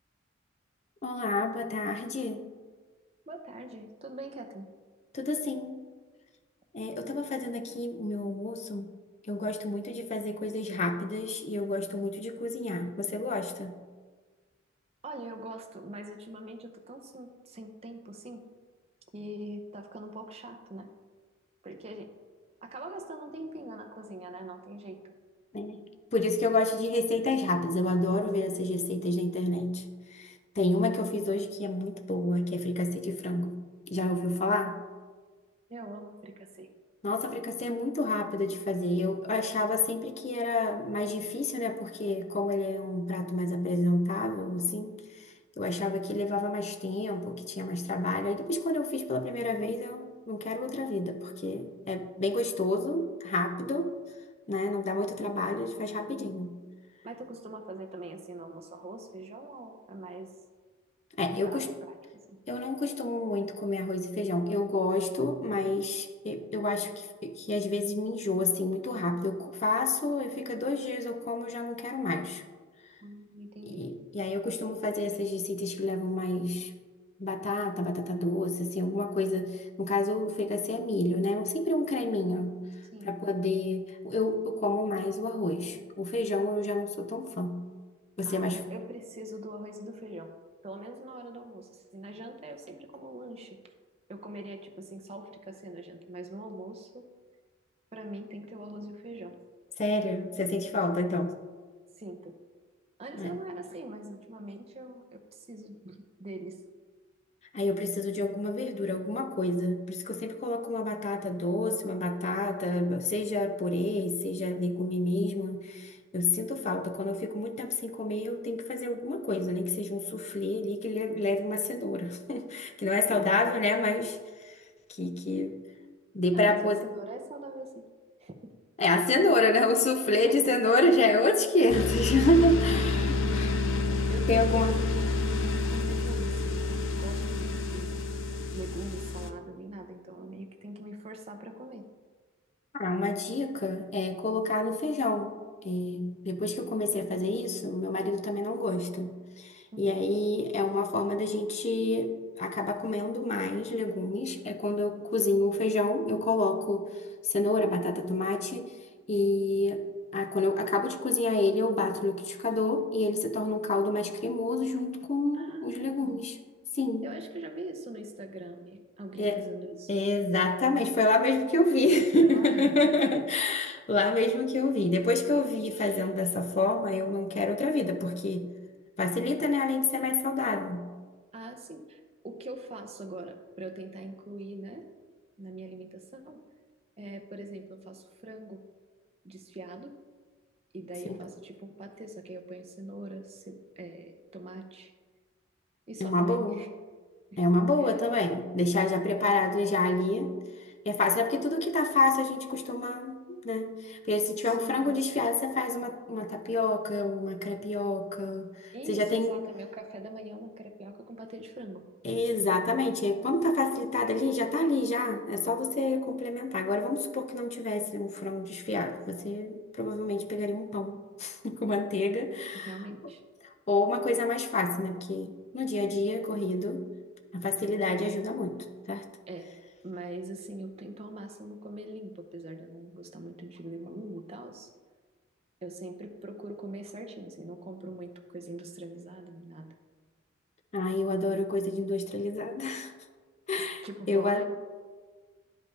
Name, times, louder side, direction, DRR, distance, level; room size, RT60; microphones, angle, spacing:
voice 1, 1.0-2.5 5.1-5.9 6.7-8.9 9.3-13.7 25.5-33.6 33.9-34.8 37.0-45.0 45.6-53.9 54.5-56.6 61.2-61.7 62.5-72.4 73.6-76.7 77.2-82.7 83.0-87.7 88.2-88.6 99.8-101.4 103.1-103.4 107.5-124.2 124.4-124.6 125.0-125.6 126.1-126.9 128.8-133.6 134.3-135.0 142.8-145.3 145.6-156.9 157.3-158.7 159.1-159.8 160.1-166.4 166.7-167.2 169.2-169.5 169.9-178.5 179.0-180.8 191.0-191.2 196.0-196.6 197.4-209.4 212.0-222.8 223.7-226.9 227.3-229.0 240.7-242.9 243.5-244.4, left 2 dB, 35° left, 7 dB, 0.5 m, -29 dB
voice 2, 3.3-4.7 15.0-18.4 19.1-20.9 21.6-22.1 22.6-25.1 35.7-36.7 49.5-49.8 56.1-56.4 57.0-60.3 61.3-62.4 73.0-73.9 82.9-83.1 88.2-93.6 94.1-97.1 97.9-99.4 101.1-101.3 102.0-102.4 103.0-106.6 122.9-123.5 126.3-127.9 128.2-128.5 130.2-130.7 133.3-133.5 134.1-134.7 135.3-137.9 138.5-141.9 149.7-150.0 165.3-166.2 167.0-169.9 172.2-172.8 181.3-184.9 185.4-186.4 187.0-188.6 189.2-190.0 190.7-194.9 195.9-196.7 197.3-197.4 197.8-197.9 199.2-199.3 204.4-204.9 208.7-211.9 222.6-223.2 229.3-229.5 229.8-234.7 235.6-239.8 243.6-244.4, right 1 dB, 30° right, 4 dB, 0.6 m, -43 dB
sound 1, 131.7-139.3, left 3 dB, 85° left, 0.6 m, -29 dB
11.0 x 5.0 x 3.2 m, 1.4 s
head